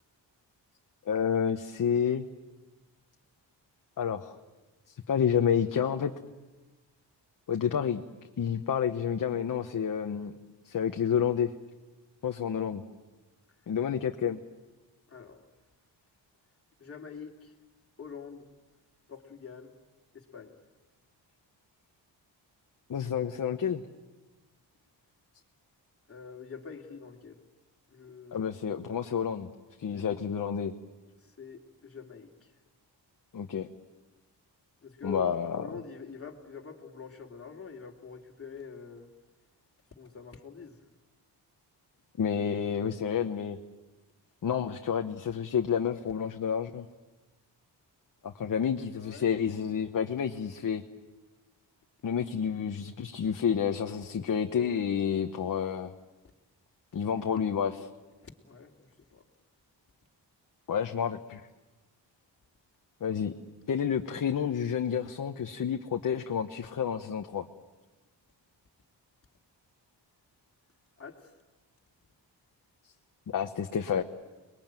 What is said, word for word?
Euh, c'est... Alors, c'est pas les Jamaïcains. En fait, au départ, ils, ils parlent avec les Jamaïcains, mais non, c'est euh, c'est avec les Hollandais. Je pense que c'est en Hollande. Une demande des quatre quand même. Alors, Jamaïque, Hollande, Portugal, Espagne. Non, c'est dans, c'est dans lequel? Euh, Il n'y a pas écrit dans lequel. Ah Je... bah c'est, pour moi, c'est Hollande. Parce qu'il c'est avec les Hollandais. C'est Jamaïque. Ok. Parce que Bon, Hollande, bah, il, il va, il va pas pour blanchir de l'argent, il va pour récupérer euh, son, sa marchandise. mais oui, c'est réel, mais non, parce qu'il aurait dit s'associer avec la meuf pour blanchir de l'argent. Alors qu'un Jamaïque, il Ah s'associe ouais? avec il pas avec le mec, il se fait. Le mec, il lui, je sais plus ce qu'il lui fait, il a sur sa sécurité et pour. euh, il vend pour lui, bref. Ouais, je sais pas. Ouais, je me rappelle plus. Vas-y. Quel est le prénom du jeune garçon que Sully protège comme un petit frère dans la saison trois? Hâte? Ah, c'était Stéphane.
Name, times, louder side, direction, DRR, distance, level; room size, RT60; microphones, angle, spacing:
voice 1, 1.0-2.3 4.0-4.3 5.1-6.1 7.5-8.0 8.4-10.3 10.6-11.5 12.2-12.8 13.7-14.4 22.9-23.8 28.3-29.5 29.8-30.7 33.3-33.7 35.0-35.6 42.2-43.6 44.4-46.8 48.2-50.8 52.0-55.9 56.9-57.9 60.7-61.4 63.0-63.3 63.7-67.5 73.3-74.0, left 7 dB, 50° left, 5 dB, 1.1 m, -29 dB
voice 2, 15.1-15.5 16.8-17.5 18.0-18.5 19.1-19.8 20.1-20.6 26.1-27.4 27.9-28.8 29.9-30.2 31.2-32.5 34.8-39.1 40.0-40.8 48.9-49.3 58.2-59.2 71.0-71.4, left 6 dB, 30° left, 0 dB, 3.0 m, -45 dB
29.0 x 21.5 x 9.1 m, 1.2 s
wide cardioid pair, 130°, 43 cm